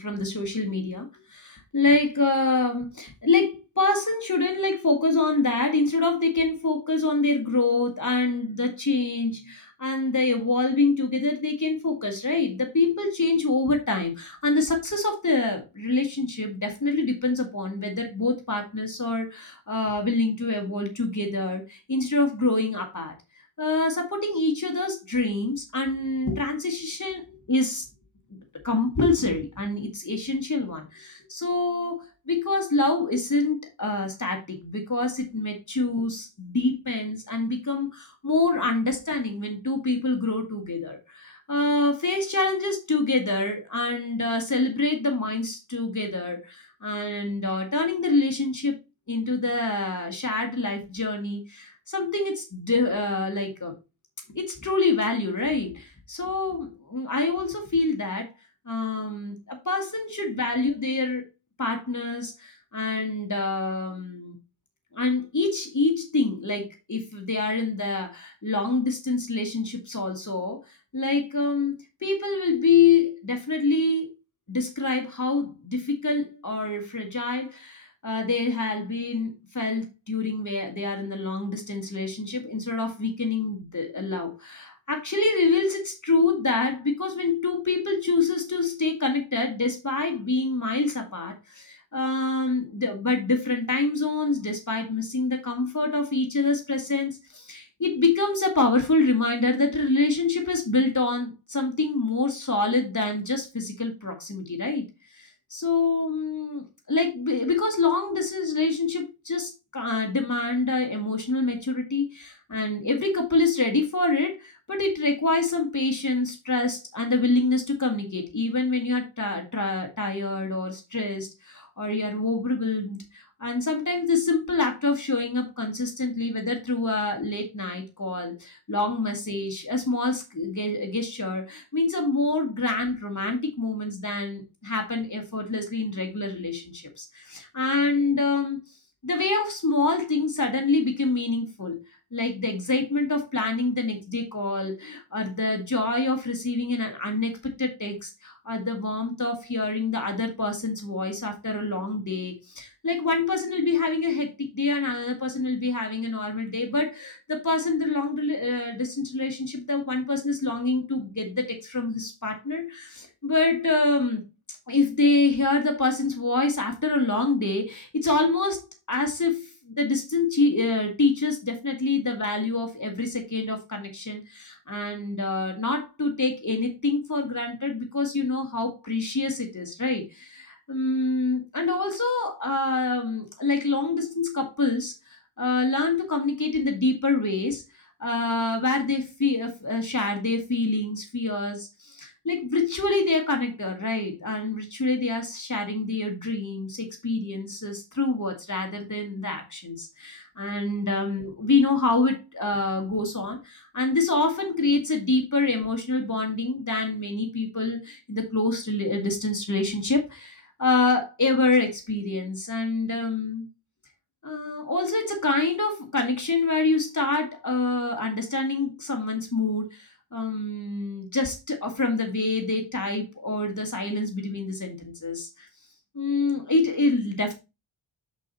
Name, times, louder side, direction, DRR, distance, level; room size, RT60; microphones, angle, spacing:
voice 1, 0.0-23.1 23.6-27.8 28.3-48.7 49.1-53.7 54.3-58.3 58.7-61.2 61.6-64.3 64.9-70.6 70.9-74.1 74.5-104.8 105.1-138.6 139.0-141.8 142.1-164.2 164.7-187.6 188.0-213.5 214.2-225.5 225.9-227.3, left 3 dB, 40° left, 4 dB, 1.7 m, -26 dB
7.2 x 4.2 x 3.9 m, 0.26 s
cardioid pair, 55°, 47 cm